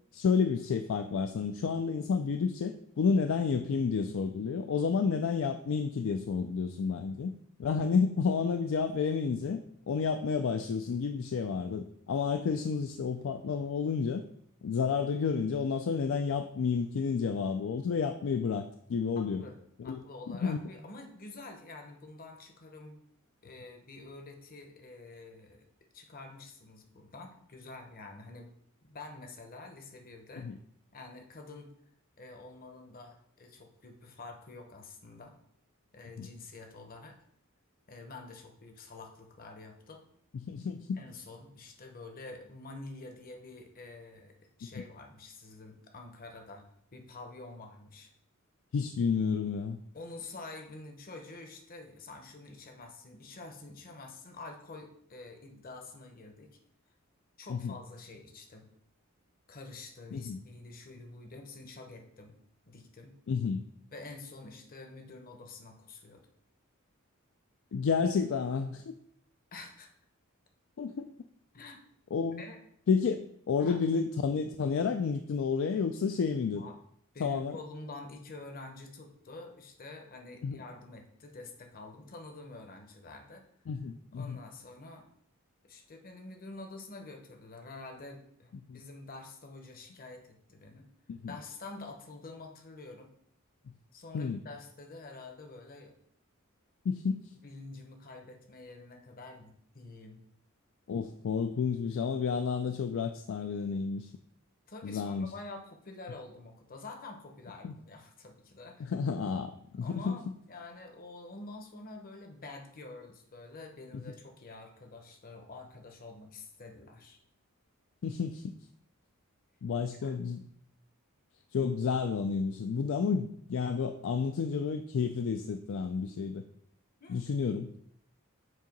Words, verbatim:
Şöyle bir şey fark var sanırım. Şu anda insan büyüdükçe bunu neden yapayım diye sorguluyor. O zaman neden yapmayayım ki diye sorguluyorsun bence. Ve hani o ana bir cevap veremeyince onu yapmaya başlıyorsun gibi bir şey vardı. Ama arkadaşımız işte o patlama olunca, zararda görünce ondan sonra neden yapmayayım ki'nin cevabı oldu ve yapmayı bıraktık gibi oluyor. Haklı, haklı olarak bir ama güzel yani bundan çıkarım e, bir öğreti e, çıkarmışsınız buradan. Güzel yani hani ben mesela lise birde yani kadın e, olmanın da e, çok büyük bir farkı yok aslında e, cinsiyet olarak. E, ben de çok büyük salaklıklar yaptım. En son işte böyle Manilya diye bir e, şey varmış sizin Ankara'da bir pavyon varmış. Hiç bilmiyorum ya. Onun sahibinin çocuğu işte sen şunu içemezsin, içersin, içemezsin alkol e, iddiasına girdik. Çok fazla şey içtim. Karıştı, viskiydi, şuydu buydu hepsini çak ettim, diktim. Ve en son işte müdürün odasına kusuyordum. Gerçekten ha. O Ve peki orada ha, birileri tanı tanıyarak mı gittin oraya yoksa şey miydi? Ama benim Tamamen. kolumdan iki öğrenci tuttu. İşte hani yardım etti, destek aldım. Tanıdığım öğrencilerdi. Ondan sonra işte beni müdürün odasına götürdüler. Herhalde bizim derste hoca şikayet etti beni. Dersten de atıldığımı hatırlıyorum. Sonraki derste de herhalde böyle bilincimi kaybetme yerine kadar gittim. Of, korkunçmuş ama bir yandan da çok rockstar bir deneyimmiş. Tabii sonra Güzelmiş. bayağı popüler oldum okulda. Zaten popülerdim ya tabii ki de. Ama yani o, ondan sonra böyle bad girls böyle benimle çok iyi arkadaşlar, arkadaş olmak istediler. Başka Yani çok güzel bir anıymış. Bu da ama yani bu anlatınca böyle keyifli de hissettiren bir şeydi. Hı, Düşünüyorum.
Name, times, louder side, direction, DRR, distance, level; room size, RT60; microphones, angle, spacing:
voice 1, 0.1-7.3 7.6-9.6 9.9-14.2 14.6-19.4 19.8-20.6 30.4-30.6 36.2-36.3 40.3-41.0 44.6-44.8 48.7-49.8 57.5-57.7 60.1-60.4 63.3-63.6 67.7-68.9 70.8-71.1 72.1-72.4 72.9-76.7 77.2-77.6 80.4-80.6 83.7-84.4 88.7-88.8 91.1-91.3 94.1-94.4 96.9-97.2 100.9-104.1 104.8-105.3 107.6-107.7 108.8-110.2 118.0-118.5 119.6-120.4 121.5-126.4 127.1-127.7, left 5 dB, 65° left, 7 dB, 0.4 m, -31 dB
voice 2, 19.2-19.5 19.8-23.0 23.4-25.6 25.9-28.5 28.8-30.5 30.9-31.7 32.2-35.3 35.9-37.2 37.9-40.0 41.0-46.6 46.9-48.1 49.9-56.5 57.4-58.7 59.5-62.4 62.7-63.2 63.9-66.2 69.5-69.9 71.5-71.8 72.4-72.6 73.6-73.8 76.6-76.7 77.1-83.4 84.1-85.1 85.6-90.9 91.3-93.1 93.9-95.9 97.4-100.2 104.7-108.9 109.8-117.2 119.9-120.1 127.0-127.2, left 3 dB, 45° left, 4 dB, 0.9 m, -47 dB
7.5 x 2.8 x 5.2 m, 0.68 s
head